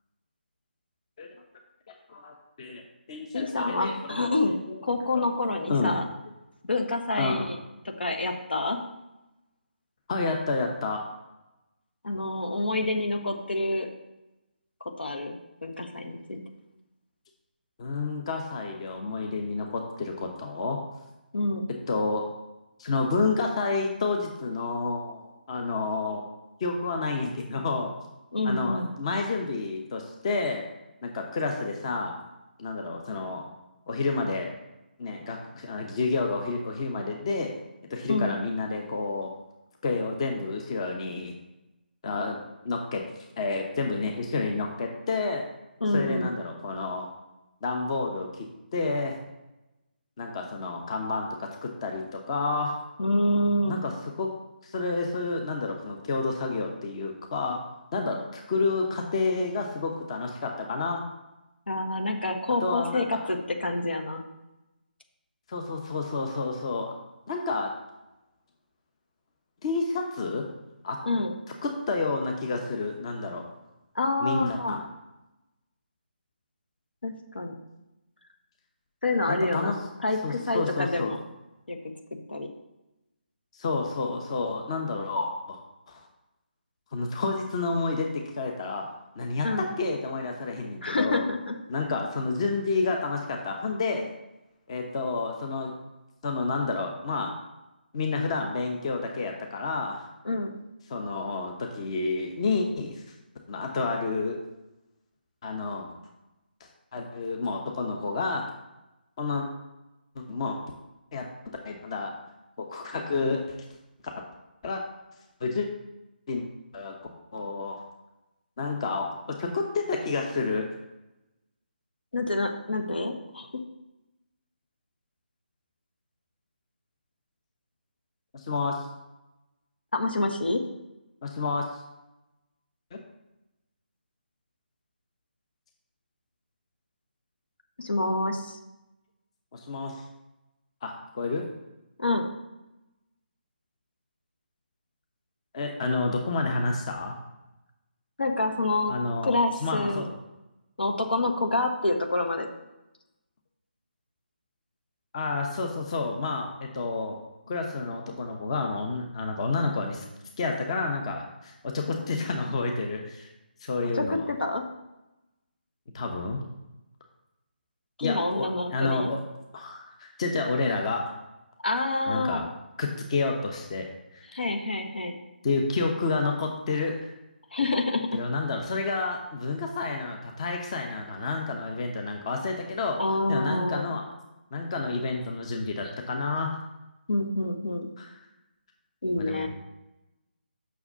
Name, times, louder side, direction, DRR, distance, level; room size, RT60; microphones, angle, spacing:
voice 1, 1.9-2.8 3.1-4.8 5.1-5.3 5.7-6.0 7.2-7.5 10.1-11.0 17.8-20.8 21.9-22.2 22.8-26.2 26.6-27.9 28.4-30.6 31.0-32.1 32.6-33.4 33.9-34.5 35.0-37.5 37.9-39.3 39.8-41.3 42.0-42.4 42.6-43.0 43.4-45.4 45.9-47.1 47.6-48.5 48.7-49.2 50.2-52.8 53.7-53.9 54.2-54.3 54.6-57.6 57.9-61.0 62.6-63.3 65.5-66.9 67.3-67.7 69.6-70.4 70.8-71.0 71.6-73.4 74.2-74.8 79.3-79.7 80.2-81.1 83.5-85.6 85.9-86.0 86.9-88.8 89.2-89.5 89.8-91.3 91.7-94.1 94.7-95.7 96.2-97.3 97.9-100.1 100.9-103.0 103.5-104.4 105.4-105.9 106.9-108.5 109.2-109.4 110.2-110.6 111.1-111.2 111.6-112.1 112.6-113.6 114.6-114.8 115.4-115.7 116.3-116.4 116.7-116.9 117.3-117.8 118.6-120.7 128.3-128.8 131.2-131.6 132.9-133.0 139.5-140.0 140.8-141.4 145.5-147.2 148.9-150.1 155.1-157.1 157.5-160.0 160.4-163.3 163.6-164.3 165.9-166.4 168.0-169.2 169.5-171.0 172.1-172.4 172.8-174.3 175.4-177.1 178.1-183.0 183.3-184.0 184.5-186.6 188.0-188.1 189.2-189.5, left 3 dB, 35° left, 2 dB, 1.0 m, -29 dB
voice 2, 3.3-6.0 6.6-7.6 8.0-8.8 12.0-13.9 15.0-16.4 21.3-21.7 28.3-28.9 38.1-38.4 45.8-46.3 53.0-53.8 61.7-64.2 71.1-71.3 73.9-74.8 77.0-77.5 79.0-79.7 80.0-81.2 81.7-81.8 82.3-82.5 89.4-89.7 90.8-91.5 100.2-100.5 122.1-123.5 129.9-130.6 137.8-138.6 142.0-142.3 148.2-148.9 149.2-150.0 150.8-152.5 163.9-164.6 168.0-169.1 171.6-172.5 174.3-175.1 177.5-178.2 183.0-183.9 187.1-187.9 189.0-189.5, left 2 dB, 75° left, 4 dB, 1.4 m, -27 dB
6.3 x 4.8 x 6.8 m, 0.96 s
figure-of-eight pair, 150°, 6 cm